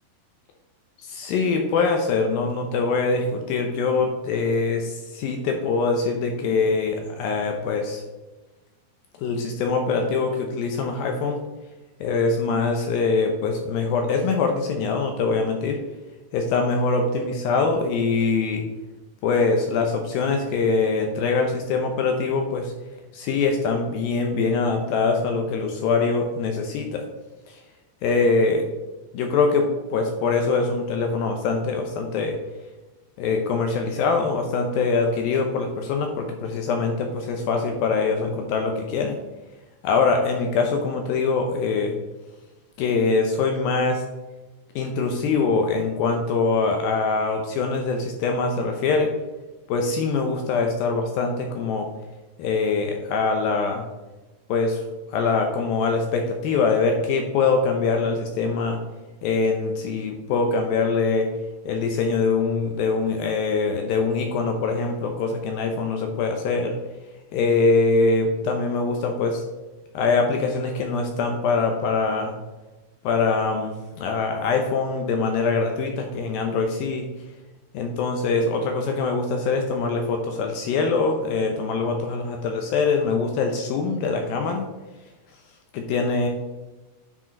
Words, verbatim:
Sí, puede ser, no, no te voy a discutir. Yo eh, sí te puedo decir de que eh, pues el sistema operativo que utilizan los iPhone es más, eh, pues mejor, es mejor diseñado, no te voy a mentir. Está mejor optimizado y pues las opciones que entrega el sistema operativo pues sí están bien, bien adaptadas a lo que el usuario necesita. Eh, yo creo que pues por eso es un teléfono bastante, bastante eh, comercializado, bastante adquirido por las personas porque precisamente pues es fácil para ellos encontrar lo que quieren. Ahora, en mi caso, como te digo, eh, que soy más intrusivo en cuanto a, a opciones del sistema se refiere, pues sí me gusta estar bastante como eh, a la, pues a la, como a la expectativa de ver qué puedo cambiarle al sistema, en si puedo cambiarle el diseño de un, de un, eh, de un icono, por ejemplo, cosa que en iPhone no se puede hacer. Eh, también me gusta, pues, hay aplicaciones que no están para, para, para um, a iPhone de manera gratuita, que en Android sí. Entonces, otra cosa que me gusta hacer es tomarle fotos al cielo, eh, tomarle fotos a los atardeceres. Me gusta el zoom de la cámara que tiene.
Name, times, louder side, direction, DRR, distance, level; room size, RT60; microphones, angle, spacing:
voice 1, 1.0-8.0 9.2-11.4 12.0-15.8 16.3-18.6 19.2-22.7 23.1-27.1 28.0-28.6 29.1-32.4 33.2-39.2 39.8-42.0 42.8-44.0 44.8-49.1 49.7-51.9 52.4-53.8 54.5-54.9 55.1-58.8 59.2-61.3 61.7-66.7 67.3-69.4 69.9-72.3 73.0-77.1 77.7-84.7 85.7-86.3, left 4 dB, 75° left, 3 dB, 2.3 m, -23 dB
9.7 x 5.0 x 4.5 m, 1.1 s
omnidirectional pair, 4.7 m